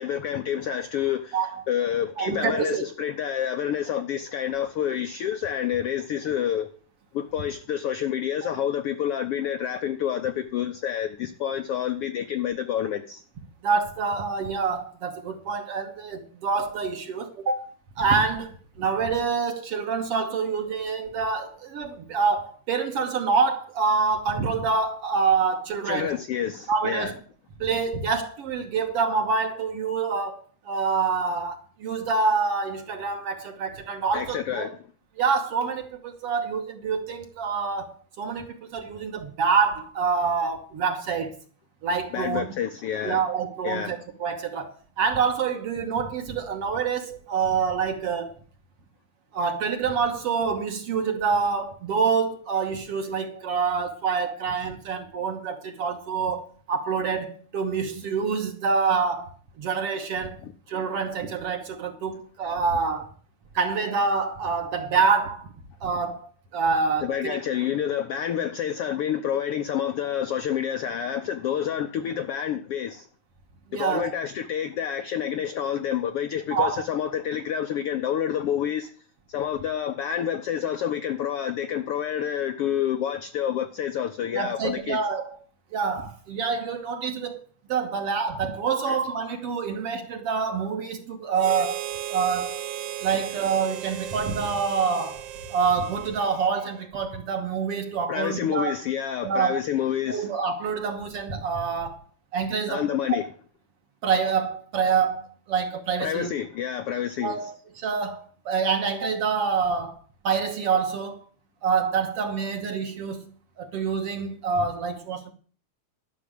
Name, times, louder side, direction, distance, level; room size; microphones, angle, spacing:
voice 1, 0.0-6.7 7.1-13.2 25.8-27.1 34.1-34.8 42.1-43.2 43.6-44.0 60.4-60.5 67.0-73.1 73.7-78.9 79.3-85.0 88.9-89.0 98.1-100.3 102.7-103.2 106.0-107.5, left 9 dB, 85° left, 1.3 m, -28 dB
voice 2, 2.2-2.8 8.4-8.5 13.6-26.1 26.7-27.1 27.6-34.7 35.2-41.4 41.8-42.5 43.0-48.4 49.3-60.4 60.7-63.1 63.5-65.5 65.8-67.4 73.7-74.2 76.5-76.8 84.3-85.4 85.7-87.4 87.7-92.6 93.0-95.2 95.5-98.8 99.2-99.6 100.1-102.0 102.3-103.3 104.0-106.3 107.2-110.0 110.2-111.2 111.6-113.3 113.6-115.3, right 5 dB, 60° right, 1.8 m, -26 dB
Harmonica, 91.4-96.9, right 11 dB, 80° right, 1.4 m, -36 dB
12.0 x 6.2 x 8.6 m
omnidirectional pair, 3.6 m